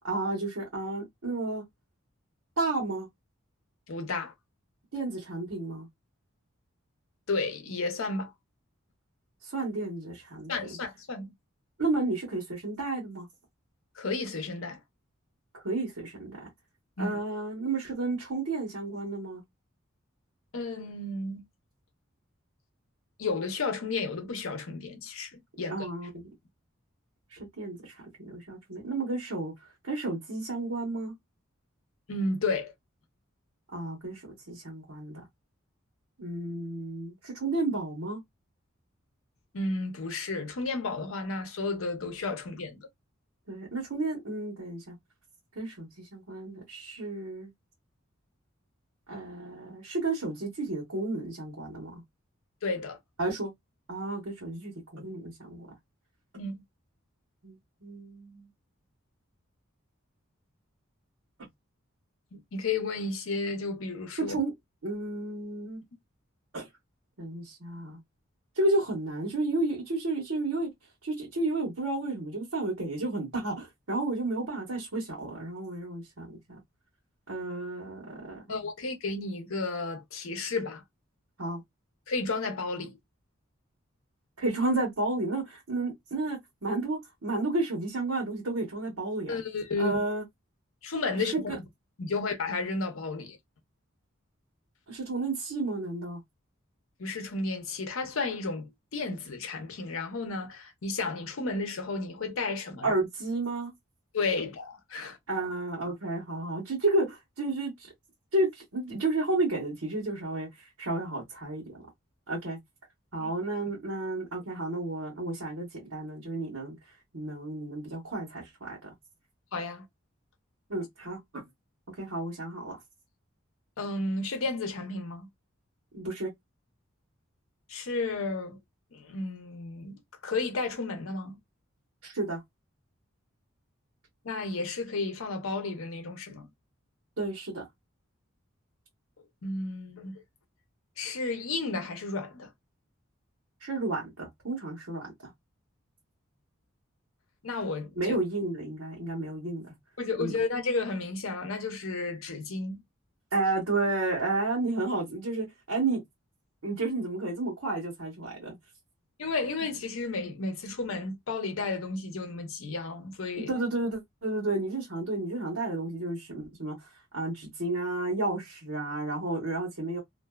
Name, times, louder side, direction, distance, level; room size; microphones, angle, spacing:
voice 1, 0.0-1.6 2.6-3.1 4.9-5.9 9.4-10.5 11.8-13.3 15.5-16.5 17.0-19.4 25.7-26.3 27.3-29.5 29.8-31.1 33.7-35.2 36.2-38.2 43.5-45.0 45.5-47.5 49.1-52.0 53.2-53.5 53.9-55.7 57.4-58.5 64.2-64.5 64.8-65.8 66.5-66.7 67.2-68.0 68.5-70.7 71.0-76.6 77.3-78.4 81.4-81.6 84.4-89.4 89.8-90.2 91.2-91.6 94.9-96.2 102.8-103.7 105.3-107.9 108.3-110.5 110.8-111.8 112.3-112.6 113.1-116.8 117.1-118.9 120.7-121.4 122.0-122.8 125.9-126.3 132.0-132.4 137.2-137.6 143.6-145.3 148.0-149.7 150.2-150.3 153.3-156.0 156.6-158.6 163.5-166.9 167.1-170.0, right 2 dB, 80° right, 1.1 m, -32 dB
voice 2, 3.9-4.3 7.3-8.3 10.5-11.3 14.0-14.8 17.0-17.2 20.5-21.4 23.2-25.9 32.1-32.7 39.5-42.9 52.6-53.0 56.4-56.6 62.3-64.4 78.5-80.8 82.1-83.0 89.3-90.0 90.8-91.6 92.0-93.4 97.0-102.9 104.1-105.2 113.2-113.3 119.5-119.8 123.8-125.3 127.7-128.6 128.9-131.4 134.2-136.5 139.4-140.2 141.0-142.5 147.4-148.2 150.0-152.8 159.2-163.5, left 3 dB, 80° left, 0.7 m, -32 dB
2.5 x 2.2 x 2.3 m
head